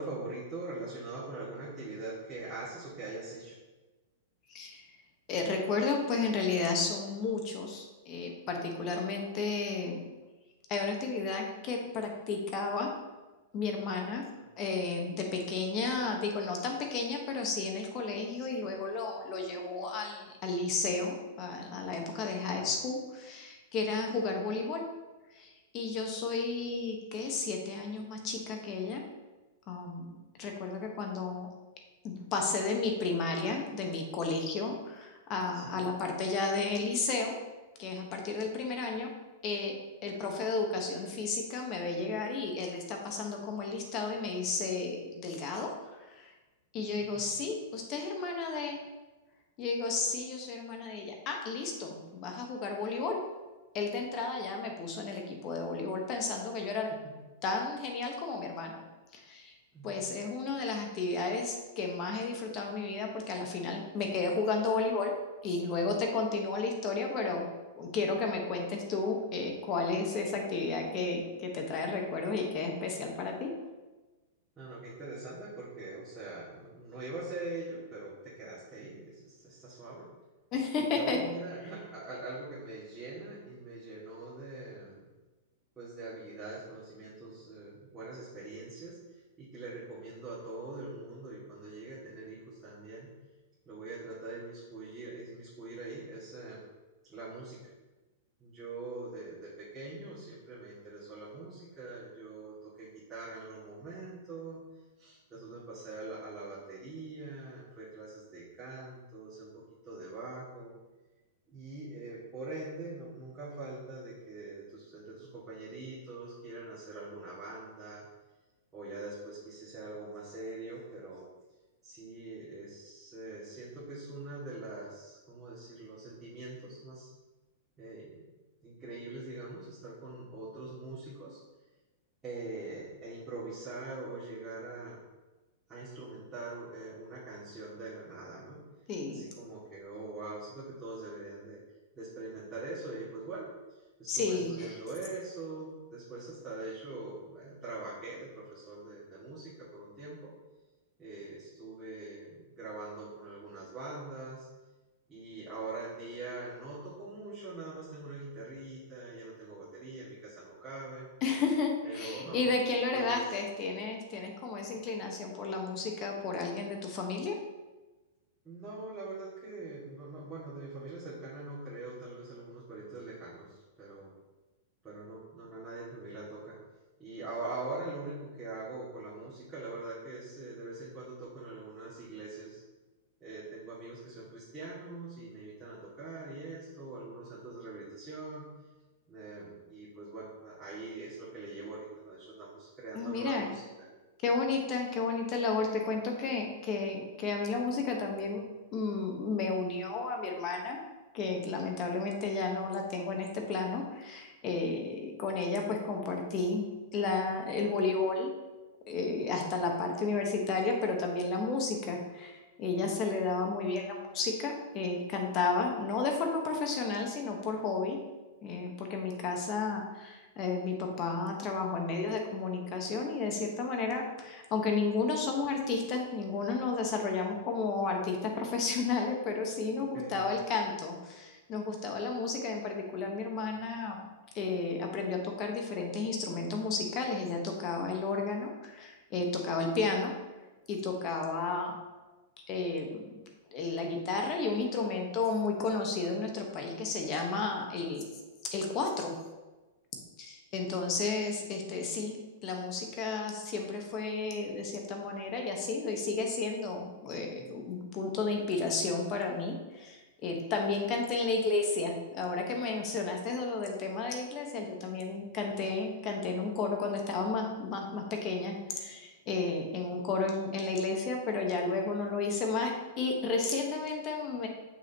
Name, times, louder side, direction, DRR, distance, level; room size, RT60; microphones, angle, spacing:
voice 1, 0.0-3.6 14.3-14.4 22.1-22.2 22.5-22.6 35.5-35.7 47.1-47.2 57.0-57.2 59.7-60.0 74.6-80.1 80.9-85.1 85.8-93.2 93.7-96.6 97.0-97.7 98.4-104.6 105.0-110.7 111.5-118.1 118.7-121.2 121.8-127.1 127.8-128.2 128.6-131.4 132.2-135.0 135.7-138.6 139.1-141.6 141.9-150.3 151.0-154.5 155.1-161.3 161.8-162.4 162.9-163.3 168.4-174.1 174.8-176.6 177.0-182.6 183.2-188.5 189.1-193.8 229.9-230.3 265.5-265.6, right 2 dB, 15° right, -11 dB, 2.2 m, -43 dB
voice 2, 4.5-4.8 5.3-10.0 10.7-12.9 13.5-14.2 14.6-24.8 25.3-29.0 29.7-31.5 32.0-37.4 37.8-39.1 39.4-39.7 40.0-46.3 46.7-48.8 49.6-53.2 53.7-56.9 57.4-58.8 59.1-59.5 59.8-65.1 65.4-73.5 80.5-81.2 138.9-139.3 144.1-144.7 161.2-167.4 192.9-193.5 194.2-198.5 198.7-200.8 201.1-206.7 206.9-208.3 208.9-218.0 218.4-234.0 234.3-240.1 240.7-241.8 242.5-243.0 243.5-249.1 250.2-274.5, left 4 dB, 35° left, 2 dB, 1.3 m, -33 dB
6.8 x 6.1 x 3.0 m, 1.2 s
hypercardioid pair, 130°, 0 cm